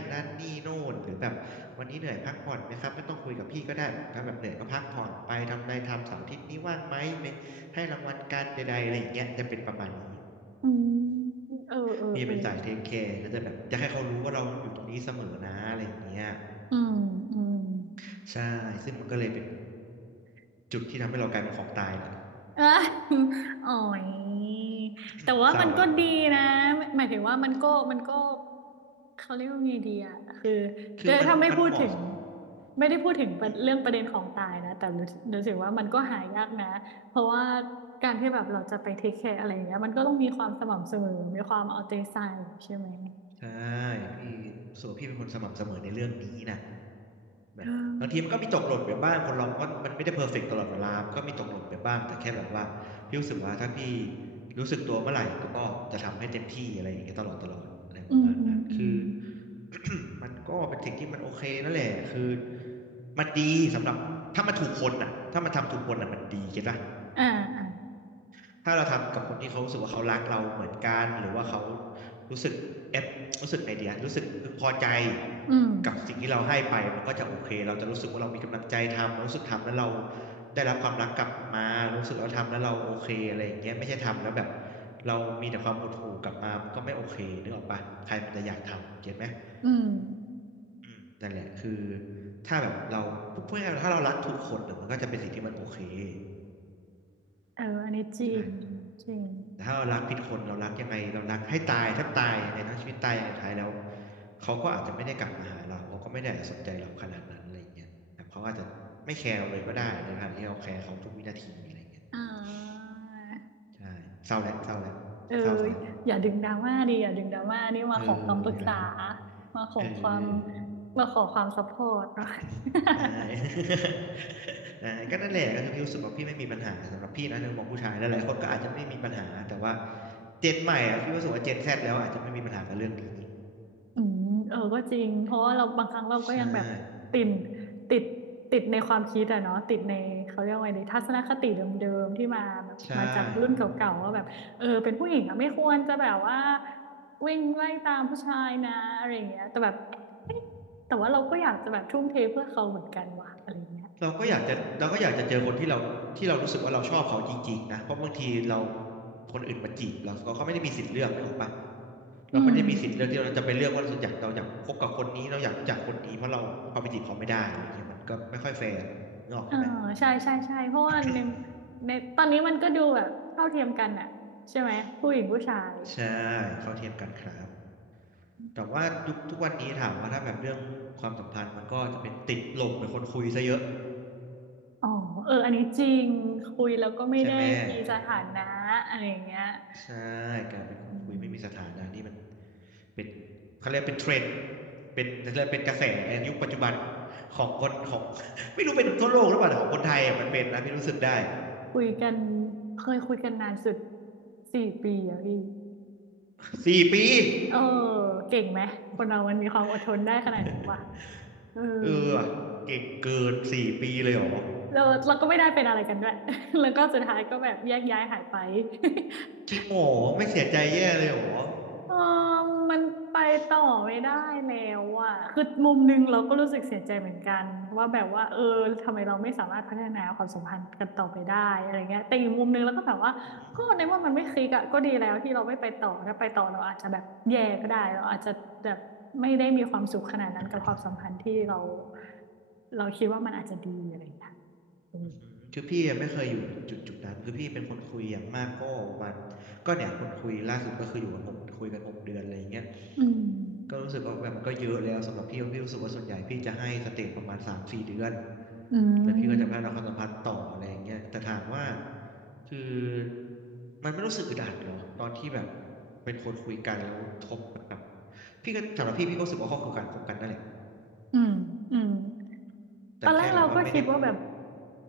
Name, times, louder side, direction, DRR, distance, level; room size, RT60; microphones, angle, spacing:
voice 1, 0.0-9.3 9.7-10.2 11.9-16.4 18.0-19.6 20.7-22.0 25.2-25.8 31.0-31.3 31.6-31.9 43.4-46.6 47.6-47.7 48.0-54.1 54.6-58.3 58.8-59.0 59.8-62.4 63.2-63.9 64.3-65.1 65.3-66.8 68.3-72.5 72.9-73.0 73.4-75.2 76.2-89.3 90.8-92.0 92.4-93.2 93.5-96.2 98.3-98.5 99.6-104.1 104.4-107.9 108.3-108.6 109.1-111.8 112.4-112.7 113.8-114.9 115.4-115.8 118.0-118.8 119.8-120.4 122.4-122.6 123.0-129.8 130.0-130.1 130.4-133.2 136.2-136.8 142.8-143.4 150.2-150.4 154.0-155.8 156.2-158.7 159.3-161.5 162.3-164.4 164.8-168.8 169.3-169.7 171.0-171.2 175.9-177.5 178.6-183.6 187.3-187.7 189.7-192.2 193.0-193.3 193.6-194.4 195.0-201.3 206.4-207.3 209.7-209.8 210.4-210.6 210.9-211.3 211.8-212.3 212.7-214.4 219.5-221.5 245.2-246.8 247.0-251.3 251.6-252.6 253.7-258.2 259.2-261.8 262.5-263.1 263.8-265.4 266.1-267.4 268.1-270.4 273.0-273.8, right 2 dB, 45° right, 6 dB, 0.9 m, -31 dB
voice 2, 10.6-12.6 16.7-17.9 22.6-28.4 29.2-30.7 31.1-32.2 32.8-36.8 37.1-37.7 38.0-43.1 47.6-48.3 58.1-59.2 67.2-67.8 75.5-75.9 89.6-90.2 97.6-99.5 112.1-113.4 115.3-115.8 116.1-119.2 119.5-120.5 121.0-123.3 125.1-125.4 134.0-136.7 137.1-137.5 137.9-138.1 138.5-146.7 147.2-149.8 150.3-150.5 150.9-153.9 154.2-154.4 162.3-162.8 169.5-171.4 171.8-174.1 174.5-175.9 178.4-178.5 184.8-189.9 190.9-191.4 201.7-203.8 204.5-205.5 207.5-210.8 211.5-212.3 214.7-219.6 221.9-238.8 239.1-242.1 242.7-244.3 244.9-245.2 253.0-253.6 258.7-259.5 271.1-272.1 273.0-274.2, right 5 dB, 70° right, 16 dB, 0.4 m, -27 dB
13.0 x 8.3 x 7.3 m, 2.5 s
head